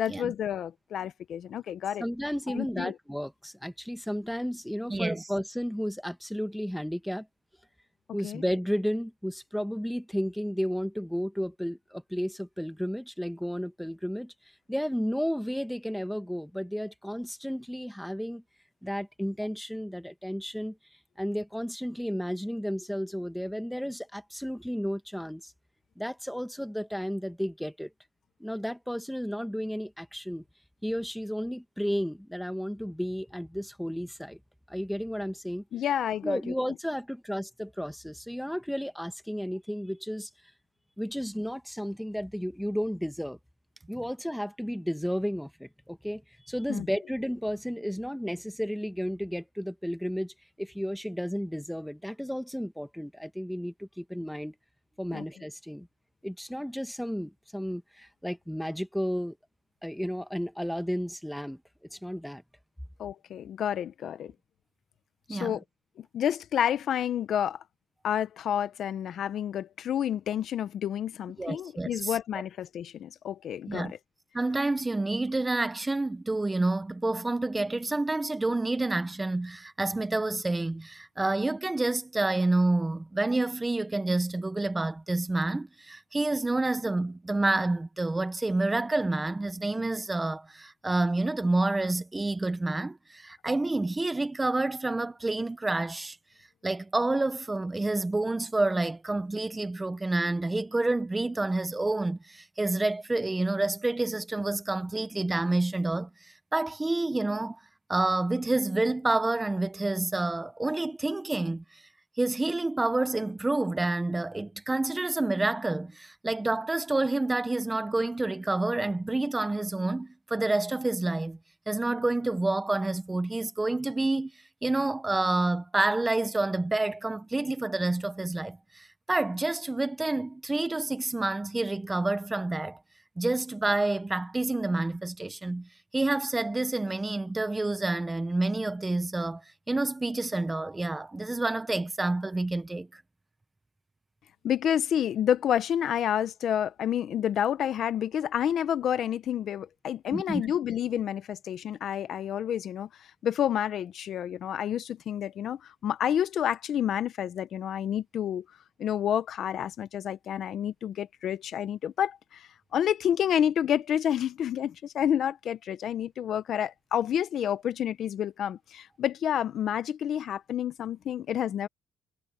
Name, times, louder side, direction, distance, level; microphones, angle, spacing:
voice 1, 0.0-2.0 2.6-2.9 8.2-8.4 35.7-36.4 46.7-46.9 55.1-55.2 63.0-64.3 65.3-65.6 66.0-67.6 68.0-74.0 144.4-158.4 158.8-171.7, left 9 dB, 65° left, 0.9 m, -29 dB
voice 2, 2.0-7.3 8.1-14.3 14.7-18.4 18.8-20.8 21.2-25.5 26.0-27.9 28.4-30.4 30.8-34.4 34.7-35.6 36.2-40.3 41.0-43.4 43.9-54.5 55.0-55.9 56.2-59.4 59.8-61.6 61.9-62.4, equal, ahead, 1.5 m, -33 dB
voice 3, 4.9-5.3 65.3-65.6 71.4-72.2 73.7-73.9 74.3-96.2 96.6-107.6 107.9-111.8 112.2-121.4 121.7-124.3 124.6-132.8 133.2-143.0 150.1-150.4, right 2 dB, 15° right, 1.1 m, -28 dB
cardioid pair, 90°, 0 cm